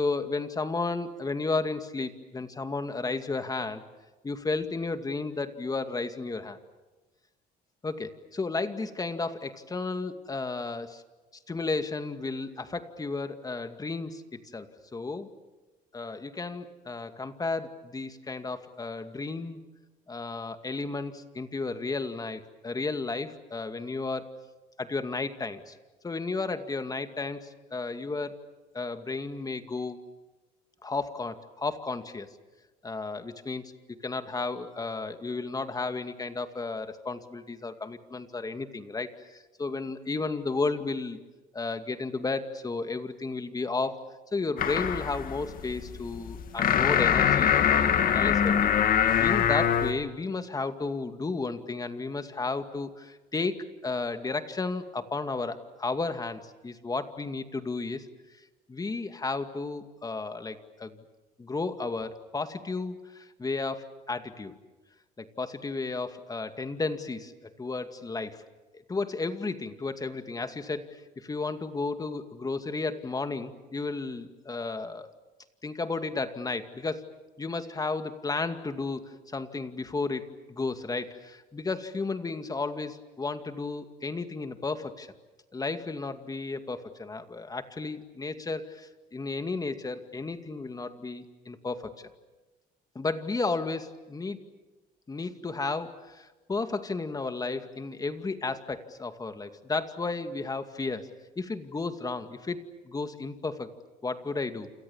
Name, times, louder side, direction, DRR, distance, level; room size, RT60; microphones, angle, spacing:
voice 1, 0.0-3.8 4.2-6.6 7.8-11.0 11.5-15.3 15.9-19.6 20.1-24.3 24.8-25.8 26.0-28.4 28.7-30.0 30.8-32.3 32.8-33.6 34.0-41.2 41.5-44.0 44.3-48.7 49.2-58.1 58.7-61.0 61.4-64.5 65.2-68.4 68.9-75.1 75.6-77.1 77.4-85.1 85.5-91.9 92.9-94.4 95.1-101.1 101.4-102.6 102.8-103.7 104.0-104.7, left 3 dB, 20° left, 8 dB, 2.3 m, -33 dB
sound 1, 44.6-49.9, left 9 dB, 55° left, 2.0 m, -24 dB
28.5 x 28.0 x 7.3 m, 1.2 s
cardioid pair, 110°, 17 cm